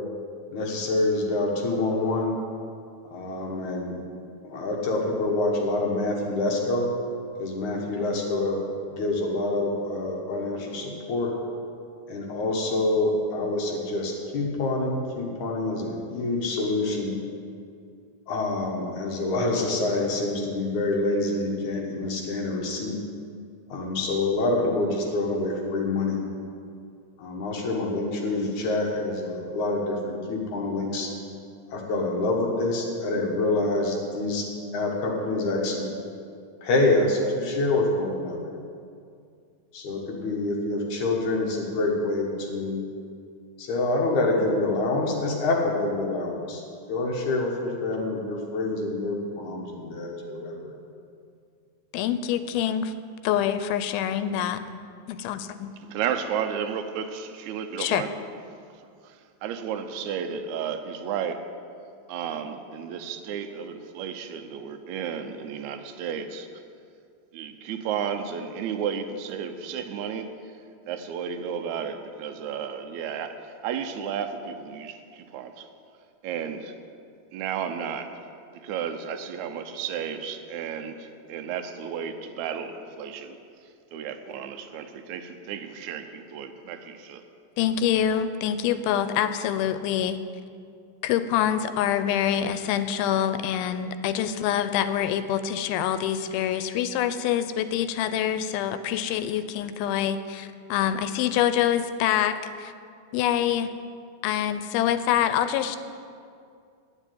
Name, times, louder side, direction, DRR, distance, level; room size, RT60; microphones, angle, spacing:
voice 1, 0.5-2.3 3.1-4.0 4.4-6.9 7.4-8.6 8.9-11.3 12.1-17.2 18.3-23.0 23.7-26.2 27.2-31.1 31.7-34.5 34.7-35.9 36.6-38.5 39.7-42.8 43.6-46.6 46.9-50.7, left 2 dB, 60° left, -1 dB, 2.5 m, -26 dB
voice 2, 51.9-52.9 53.2-54.6 55.1-55.7 57.8-58.0 87.6-90.2 91.0-102.7 103.1-103.7 104.2-105.8, left 10 dB, 90° left, 11 dB, 2.5 m, -25 dB
voice 3, 55.8-58.1 59.0-61.4 62.1-66.5 67.3-70.3 70.9-75.7 76.2-76.7 77.3-78.2 78.6-83.4 83.9-87.2, right 7 dB, 80° right, 6 dB, 1.7 m, -33 dB
10.5 x 7.2 x 9.2 m, 2.4 s
omnidirectional pair, 4.3 m